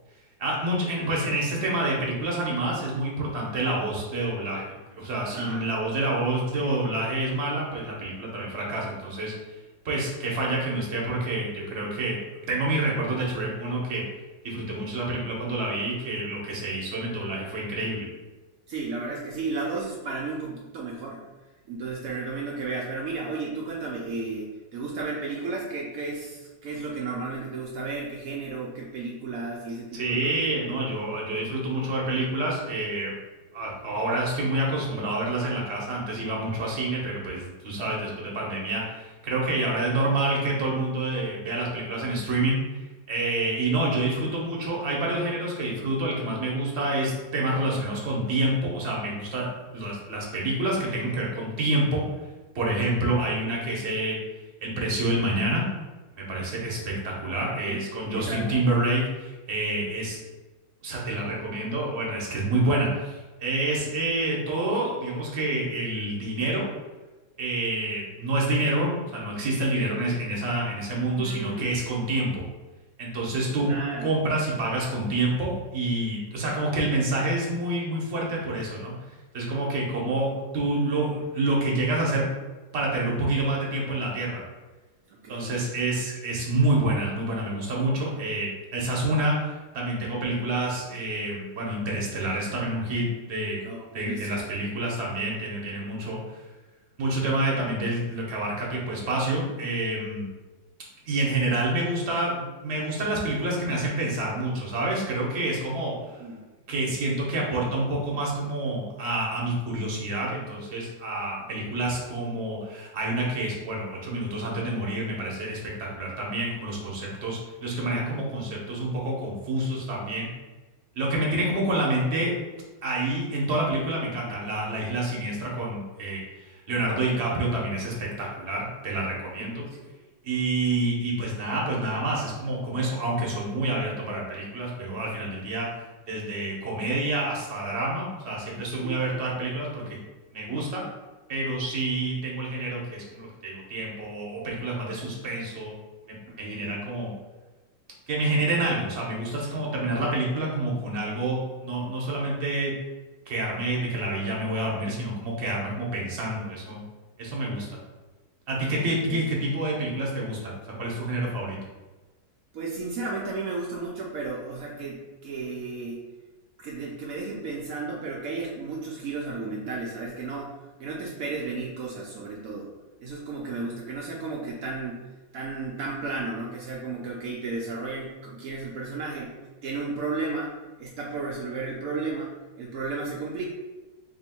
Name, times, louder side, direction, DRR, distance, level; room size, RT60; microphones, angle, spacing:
voice 1, 0.4-9.3 9.8-12.2 12.5-14.0 14.4-18.1 29.9-33.1 33.5-42.6 43.1-52.0 52.5-54.2 54.6-55.6 56.1-60.2 60.8-66.7 67.4-72.4 73.0-73.7 74.0-78.9 79.3-82.2 82.7-84.4 85.3-93.6 93.9-96.2 97.0-100.3 101.1-106.2 106.7-120.3 121.0-122.3 122.8-129.6 130.2-135.7 136.1-139.8 140.3-140.8 141.3-145.7 146.0-147.1 148.1-152.7 153.3-156.8 157.2-157.8 158.5-161.6, right 2 dB, 50° right, -3 dB, 0.9 m, -28 dB
voice 2, 5.2-5.7 18.7-21.2 21.7-30.4 57.6-58.5 60.9-61.0 71.0-71.7 73.7-74.1 85.1-85.6 93.6-94.4 106.2-106.4 129.4-129.9 138.8-139.0 146.3-146.7 158.5-159.2 162.5-166.0 166.6-170.5 170.8-172.7 173.0-175.0 175.3-179.3 179.6-182.3 182.6-183.4, right 3 dB, 80° right, -3 dB, 0.7 m, -33 dB
3.0 x 2.8 x 4.2 m, 1.2 s
omnidirectional pair, 2.1 m